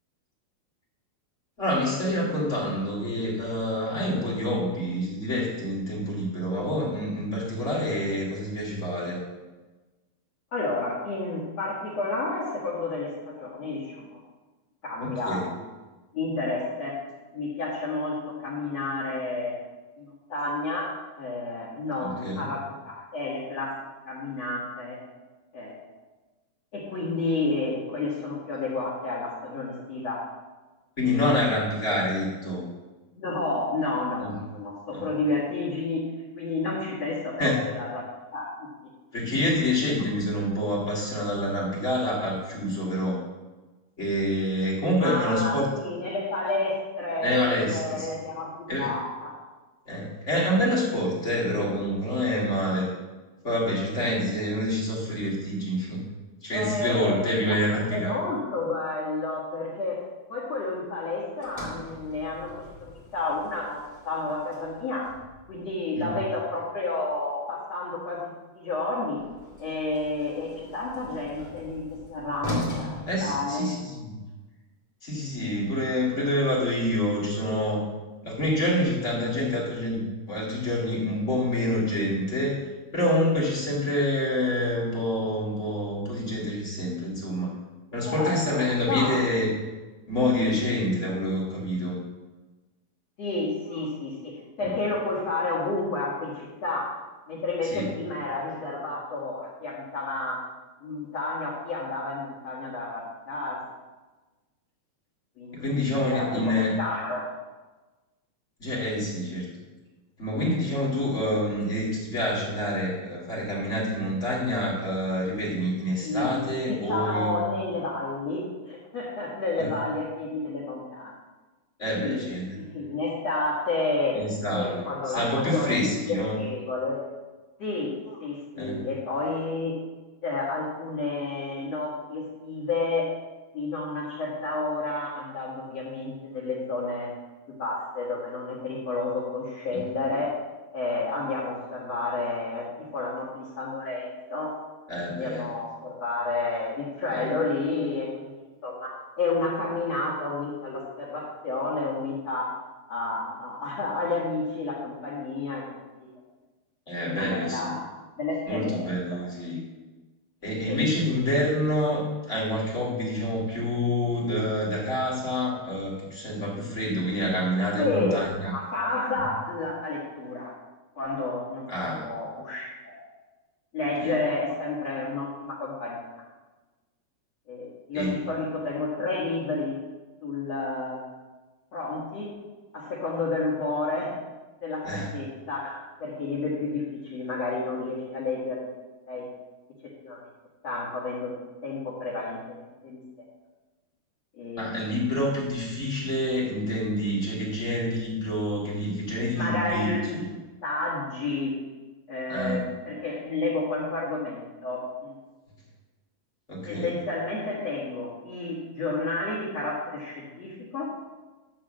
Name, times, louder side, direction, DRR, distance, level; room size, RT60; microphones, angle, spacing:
voice 1, 1.6-9.2 15.0-15.4 22.0-22.4 31.0-32.6 34.2-34.3 34.9-35.0 37.4-37.5 39.1-43.2 44.0-45.7 47.2-48.1 48.7-48.9 49.9-52.9 53.4-56.0 56.4-58.1 65.9-66.1 73.1-74.1 75.0-77.8 78.2-82.6 82.9-87.5 87.9-89.5 90.1-92.0 94.6-94.7 97.6-97.9 105.6-106.7 108.6-109.4 110.2-117.3 119.6-119.7 121.8-122.5 124.1-126.4 128.5-128.8 144.9-145.5 147.1-147.4 156.9-157.7 158.5-159.6 160.4-168.5 171.7-172.1 174.0-174.1 177.9-178.1 184.8-185.1 194.5-199.9 202.3-202.6 206.5-206.9, left 1 dB, 25° left, -4 dB, 2.0 m, -27 dB
voice 2, 10.5-14.1 14.8-15.6 16.1-17.0 17.3-19.5 20.0-20.9 21.2-23.7 24.0-25.0 25.5-25.8 26.7-30.2 33.2-36.0 36.4-38.1 38.3-38.7 40.0-40.1 45.0-49.3 56.5-60.0 60.3-62.5 62.9-65.1 65.5-68.3 68.5-69.2 69.6-72.9 73.2-73.7 88.0-89.2 93.2-96.9 97.3-100.4 100.8-103.6 105.4-107.3 116.0-121.1 122.0-122.2 122.5-124.2 124.5-127.0 127.6-127.9 128.2-129.8 130.2-133.1 133.5-137.1 137.5-140.3 140.7-144.5 145.1-148.3 148.6-148.9 149.2-152.5 152.9-155.6 156.0-156.1 157.0-157.9 158.2-159.2 160.7-160.8 161.1-161.2 167.8-168.2 168.5-170.5 171.0-171.7 172.0-173.0 173.7-176.0 177.5-179.8 180.2-181.0 181.7-182.3 182.7-184.1 184.6-188.7 189.1-189.2 190.0-190.2 190.6-191.3 191.6-192.4 192.8-193.0 194.4-194.7 199.3-200.2 200.6-201.5 202.1-205.2 206.6-210.9, left 3 dB, 45° left, -9 dB, 2.5 m, -30 dB
Sliding door, 61.4-65.7 69.1-74.1, left 1 dB, 5° left, 1.5 m, -39 dB
12.0 x 4.1 x 7.6 m, 1.2 s
omnidirectional pair, 4.9 m